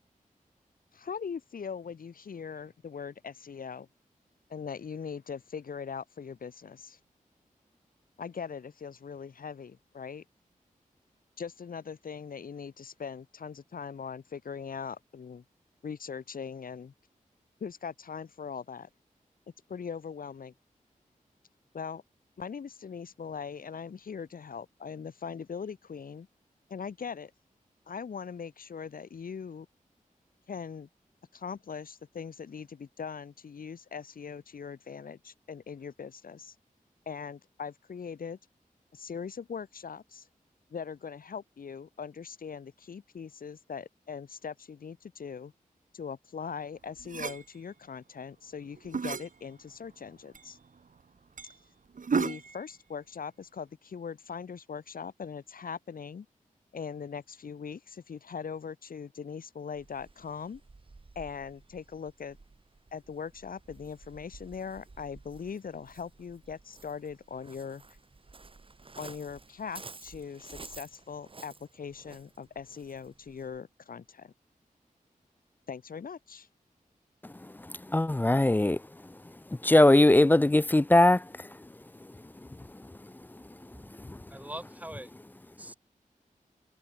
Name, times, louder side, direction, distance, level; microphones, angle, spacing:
voice 1, 0.9-3.9 4.5-7.0 8.2-10.2 11.4-15.4 15.8-16.9 17.6-18.9 19.7-20.5 21.7-22.0 22.4-26.3 26.7-27.3 27.9-29.7 30.5-30.9 31.3-36.6 37.1-38.4 38.9-40.3 40.7-45.5 45.9-50.6 52.1-56.3 56.7-60.6 61.2-62.4 62.9-67.8 69.0-74.3 75.7-76.5, left 6 dB, 85° left, 2.0 m, -41 dB
Breadknife drawing, 47.0-47.4 48.7-49.3 49.8-49.9 50.3-50.4 50.8-50.9 51.4-51.5 51.9-52.6, right 5 dB, 65° right, 2.8 m, -32 dB
Waves surf, 59.7-73.6, right 3 dB, 40° right, 3.8 m, -52 dB
voice 2, 77.9-78.8 79.6-81.2, left 1 dB, 15° left, 0.3 m, -20 dB
voice 3, 83.2-85.2 85.6-85.7, right 1 dB, 10° right, 3.2 m, -45 dB
wide cardioid pair, 105°, 14 cm